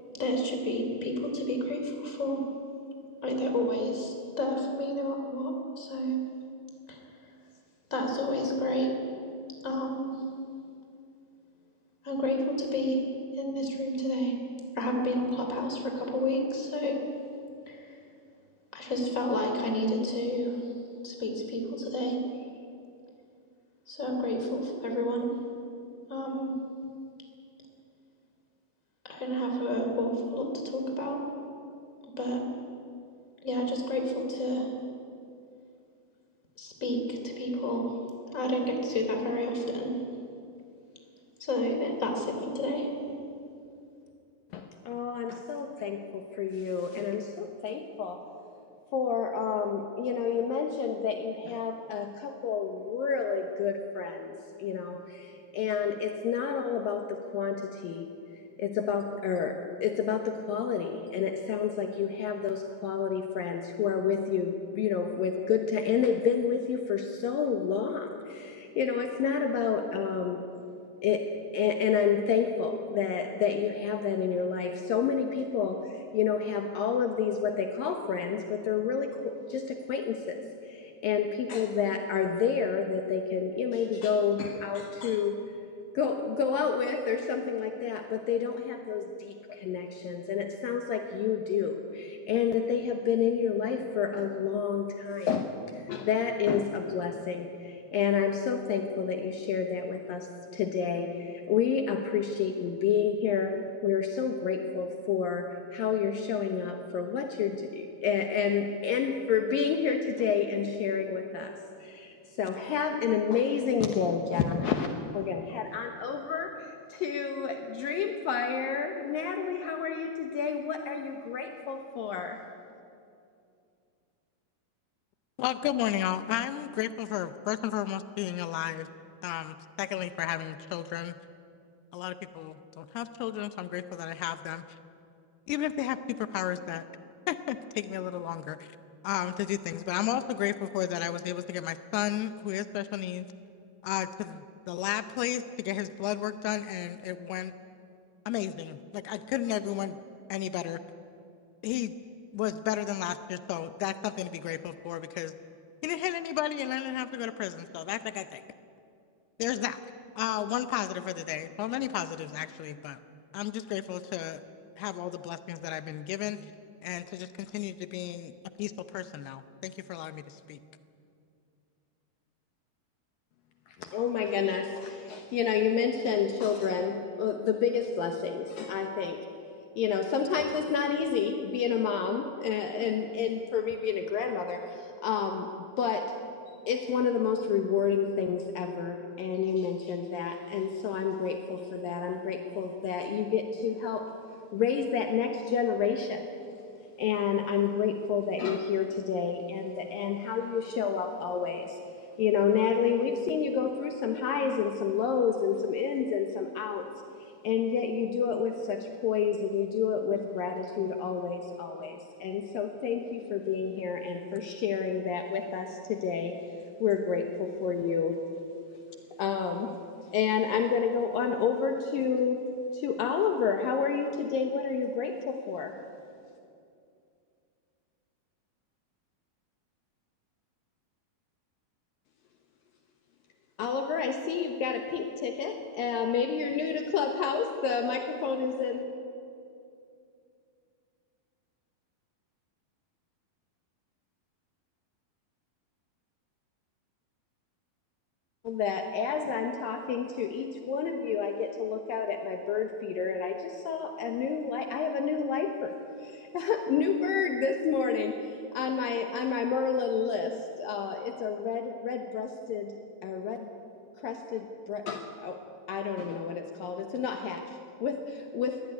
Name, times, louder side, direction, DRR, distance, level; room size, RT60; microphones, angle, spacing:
voice 1, 0.1-2.4 3.2-6.2 6.9-7.0 7.9-8.9 9.6-10.3 12.0-13.0 13.3-14.3 14.7-17.0 17.7-17.8 18.7-20.6 21.0-22.2 23.9-25.3 26.1-26.5 29.0-31.2 32.2-32.4 33.4-34.7 36.6-37.8 38.3-39.9 41.4-42.9, left 1 dB, 20° left, 3 dB, 3.2 m, -30 dB
voice 2, 44.5-48.2 48.9-54.3 54.6-58.1 58.6-70.4 71.0-85.6 85.9-103.6 103.8-111.5 111.8-114.9 115.1-122.4 173.8-179.2 179.8-185.5 185.8-186.1 186.7-194.1 194.5-196.2 197.0-201.8 202.2-206.9 207.4-216.4 216.8-218.2 219.2-219.7 220.1-222.4 222.7-225.7 233.6-238.9 248.4-255.7 256.0-262.7 263.0-263.5 264.0-265.4 265.7-268.6, left 7 dB, 70° left, 5 dB, 2.7 m, -29 dB
voice 3, 125.4-128.9 129.2-131.2 131.9-134.8 135.5-136.9 137.3-138.7 139.0-143.3 143.8-147.5 148.3-150.0 150.3-150.8 151.6-151.9 152.3-155.4 155.8-158.4 159.4-159.8 160.2-163.0 163.3-164.4 164.8-166.4 166.8-168.3 168.6-170.6, left 12 dB, 85° left, 12 dB, 2.8 m, -33 dB
23.0 x 17.0 x 9.6 m, 2.5 s
omnidirectional pair, 4.5 m